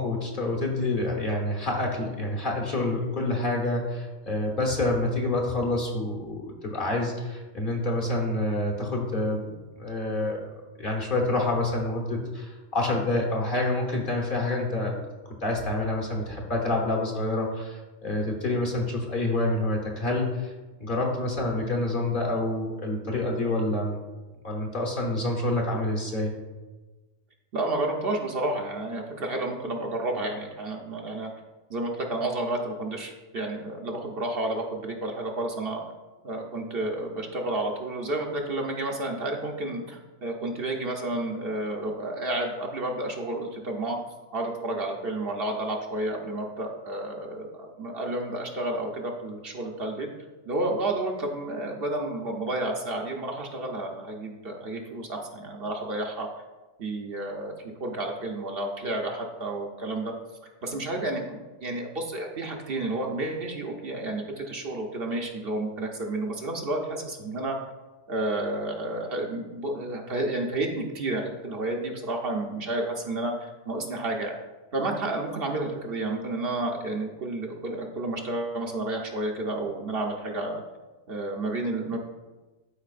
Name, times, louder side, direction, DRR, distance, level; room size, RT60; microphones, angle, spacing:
voice 1, 0.0-10.4 10.8-15.0 15.4-20.5 20.8-24.0 24.4-26.3, left 2 dB, 45° left, -1 dB, 1.1 m, -27 dB
voice 2, 27.5-31.3 31.7-35.8 36.2-44.0 44.3-50.1 50.5-56.3 56.8-60.1 60.6-67.6 68.1-74.3 74.7-80.6 81.1-82.0, right 2 dB, 55° right, 1 dB, 0.9 m, -31 dB
11.5 x 4.5 x 2.5 m, 1.2 s
omnidirectional pair, 1.3 m